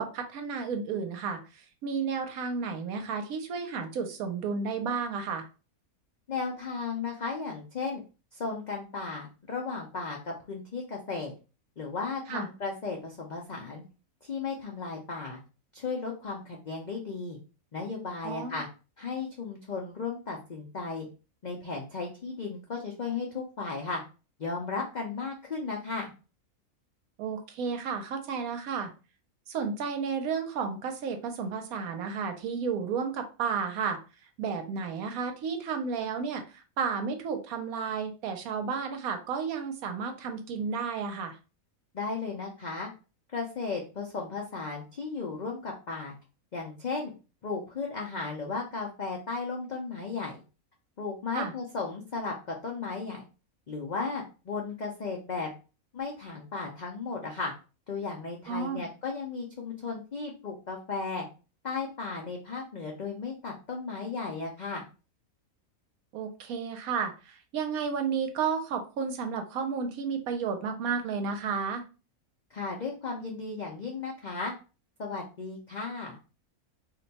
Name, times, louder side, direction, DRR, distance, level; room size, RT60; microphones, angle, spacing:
voice 1, 0.0-5.5 12.3-12.5 18.2-18.6 27.2-28.9 29.5-34.0 34.4-41.4 51.3-51.5 58.5-58.9 66.1-71.8, right 5 dB, 80° right, 6 dB, 1.1 m, -32 dB
voice 2, 6.3-8.0 8.3-11.3 11.8-13.8 14.2-15.4 15.7-17.4 17.7-18.7 19.0-21.1 21.4-24.0 24.4-26.1 41.9-42.9 43.3-46.1 46.5-47.1 47.4-50.4 51.0-53.2 53.7-55.5 55.9-57.5 57.9-61.3 61.6-64.8 72.5-74.5 75.0-76.2, left 4 dB, 75° left, 0 dB, 0.4 m, -35 dB
2.7 x 2.2 x 3.9 m, 0.33 s
omnidirectional pair, 1.5 m